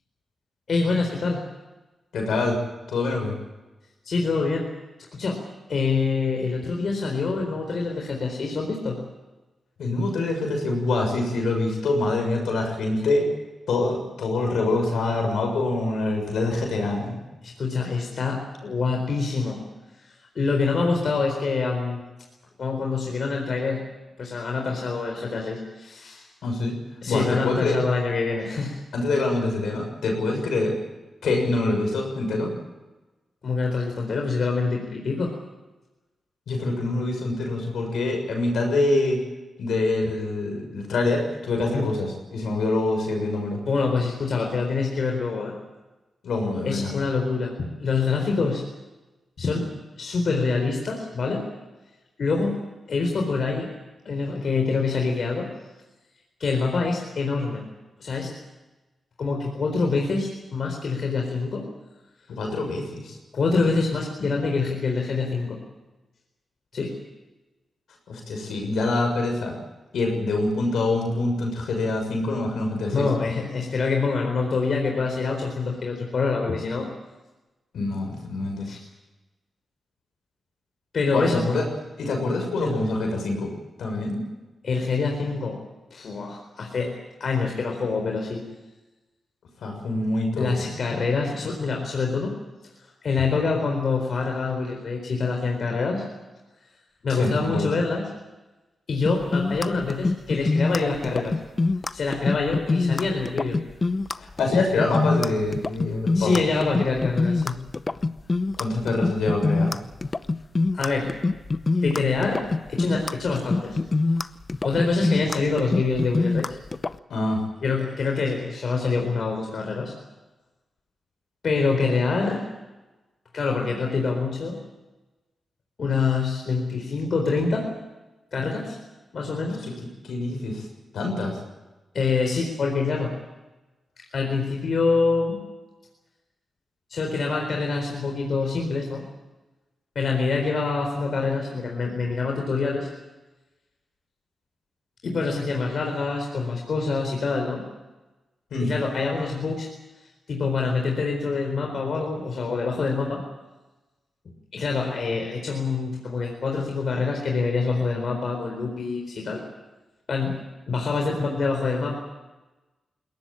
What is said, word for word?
Hey, buenas, ¿qué tal? ¿Qué tal? ¿Todo bien o qué? Sí, todo bien. Escucha, eh, el otro día salió el nuevo tráiler de G T A seis, ¿lo has visto? El nuevo trailer de G T A seis, guau, sí, sí, lo he visto, madre mía, toda la gente, todo, todo el revuelo que se ha armado con el trailer de G T A, ¿eh? Escucha, está guapísimo. Lo que no me ha gustado es que am, cuando, cuando subieron el tráiler, pues han atrasado el G T A seis. Ah, sí. Sí, Buah, lo ¿te han puedes creer? atrasado al año que viene. Antes de que hablamos de este tema, ¿te puedes creer que no me lo he visto entero? ¿Cómo que no te has visto entero? Pues si te lo han y pico. Yo creo que no me lo he visto entero, no sé por qué. En mitad de, del, del tráiler tuve que hacer cosas y se me olvidó luego seguir viéndomelo. Bueno, pues escucha, te lo tienes que ver luego, ¿eh? Luego me lo veo, Es venga. una locura. Los gráficos son súper realistas, ¿vale? Luego he visto por ahí, que creo que se ha liqueado, que el mapa es enorme. O sea, es como que cuatro veces más que el G T A cinco. Cuatro veces. Cuatro veces más grande que el, que el de G T A cinco. Sí. Hostia, sí, ya da pereza ir de un punto a un punto en G T A cinco, no imagino G T A seis. No, eh, espero que pongan una autovía que pueda ir a ochocientos kilómetros por hora, porque si no... No, no entiendo. Pero Bueno, ¿y te eso, acuerdas, ¿y te acuerdas cuando jugamos al G T A cinco también? el G T A cinco, ¡fua! Hace años que no juego, pero sí. Fa, fue muy top. Las carreras, so- mira, sobre todo en la época cuando Farga, Willy Rex y tal hacían carreras, me Sí, gustaba me mucho acuerdo. verlas. Y yo, hay algunas veces que les creaba yo las carreras. Se las creaba yo y salían en el vídeo. ¿Así has creado mapas de, de Sí, he llegado a crear carreras. ¿Cuántas perros has llegado a crear? A ver, de crear, he hecho, una- he hecho bastantes. Otra cosa es que hayan salido los vídeos de Willy Rex. Ah, Creo que, creo que solo han salido una o dos carreras. Pero crear, claro, porque he practicado mucho, unas veinticinco, treinta carreras, más o menos. ¿qué, qué dices? ¿Tantas? Eh, sí, porque claro, al principio solo creaba carreras un poquito simples, ¿no? Pero a medida que iba haciendo carreras, mira, me, me miraba tutoriales y pues las hacía más largas, con más cosas y tal, ¿no? Y claro, hay algunos bugs, tipo para meterte dentro del mapa o algo, o sea, o debajo del mapa. Y claro, eh, he hecho un- como que cuatro o cinco carreras que te verías bajo del mapa, con loopings y tal. Bueno, bajabas de- debajo del mapa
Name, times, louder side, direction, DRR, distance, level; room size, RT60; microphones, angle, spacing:
voice 1, 0.7-1.4 4.0-4.7 5.1-5.4 5.7-9.0 17.4-19.6 20.0-22.0 22.6-23.8 24.2-26.3 27.0-28.8 31.3-31.5 33.4-35.3 41.7-41.9 43.7-45.5 46.7-48.6 49.4-49.7 50.0-51.4 52.2-52.6 52.9-53.7 54.1-55.5 56.4-57.6 58.0-58.3 59.2-61.7 63.3-65.6 66.7-66.9 72.9-76.9 78.6-78.8 80.9-81.5 82.6-82.7 84.6-85.6 85.9-88.4 90.4-92.3 93.0-96.0 97.0-98.1 98.9-101.4 101.9-103.6 106.1-107.6 110.7-111.1 111.8-113.8 114.6-116.6 117.6-119.9 121.4-122.4 123.3-124.6 125.8-127.7 128.3-128.8 129.1-129.7 131.9-133.1 134.1-135.4 136.9-139.0 139.9-142.9 145.0-147.6 148.6-149.7 150.3-153.2 154.5-159.4 160.1-160.4 160.7-162.0, left 4 dB, 65° left, 1 dB, 4.2 m, -25 dB
voice 2, 2.1-2.6 2.9-3.3 9.8-13.3 13.7-17.2 26.4-26.7 27.1-27.8 28.9-30.8 31.2-32.5 36.5-39.2 39.6-43.6 46.2-46.9 62.3-63.2 68.1-69.5 69.9-73.1 77.7-78.7 81.1-81.7 82.0-83.5 83.8-84.2 89.6-90.7 97.1-97.7 104.2-106.4 108.6-109.7 117.1-117.5 129.7-129.8 130.0-130.7 130.9-131.4 148.5-148.7, left 2 dB, 85° left, 2 dB, 6.8 m, -25 dB
sound 1, 99.0-116.9, left 3 dB, 35° left, 0.8 m, -24 dB
21.5 x 18.0 x 8.8 m, 1.1 s
cardioid pair, 65°, 0 cm